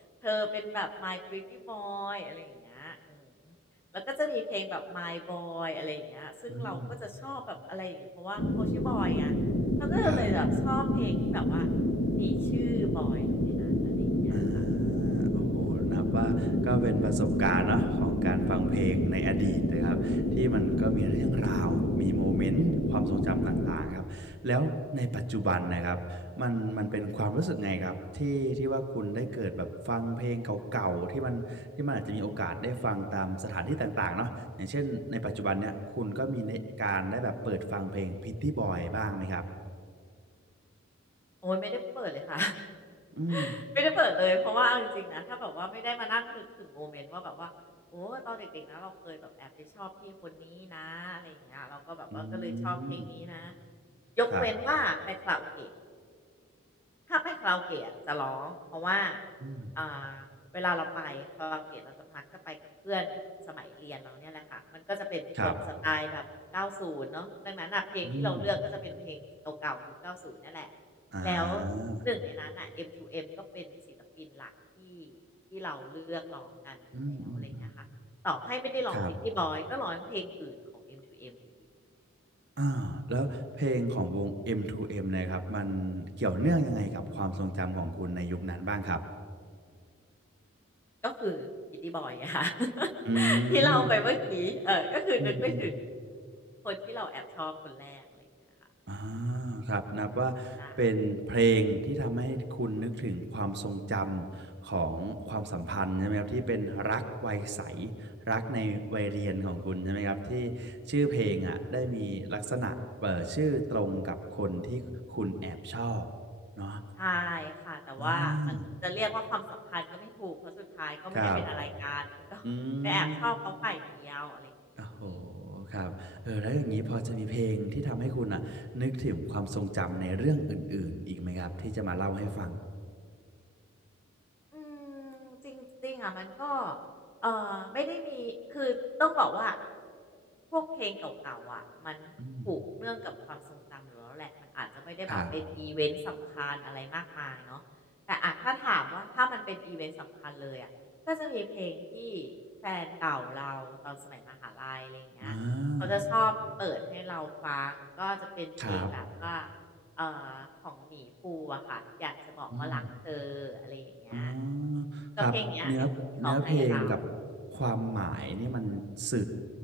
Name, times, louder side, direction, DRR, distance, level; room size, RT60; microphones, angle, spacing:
voice 1, 0.2-3.3 3.9-9.3 9.8-11.7 12.1-14.6 41.4-42.6 43.3-47.5 47.9-49.5 49.7-53.5 54.2-55.7 57.1-59.2 59.8-60.3 60.5-62.6 62.8-63.1 63.5-65.5 65.8-66.2 66.5-70.7 71.2-71.7 72.0-73.7 74.2-74.5 74.8-75.2 75.5-76.8 77.1-77.5 78.2-80.5 80.9-81.4 91.0-91.5 91.8-92.9 93.1-95.8 96.6-98.2 100.6-100.7 117.0-122.5 122.8-124.5 125.0-125.2 134.5-136.8 137.2-139.6 140.5-142.1 142.4-144.3 144.5-147.6 148.1-150.7 151.1-152.3 152.6-155.3 155.8-159.5 160.0-164.3 165.3-165.7 166.2-166.9, left 1 dB, 10° left, 5 dB, 1.4 m, -34 dB
voice 2, 6.5-6.9 10.0-10.3 14.3-39.4 43.2-43.5 52.1-53.1 54.3-54.4 59.4-59.7 65.4-65.5 68.0-68.5 71.1-72.0 76.9-77.7 78.9-79.1 82.6-89.0 93.0-93.9 95.2-95.6 98.9-112.7 113.0-114.8 115.1-116.0 116.6-116.8 118.0-118.6 121.1-121.4 122.4-123.2 124.8-132.6 142.2-142.5 145.1-145.3 155.2-155.9 158.6-158.9 162.5-162.9 164.1-165.3 165.6-165.9 166.2-167.0 167.5-169.2, right 2 dB, 55° right, 7 dB, 1.6 m, -32 dB
sound 1, 8.4-23.7, left 1 dB, 60° left, 2.1 m, -28 dB
25.5 x 24.5 x 4.4 m, 2.1 s
head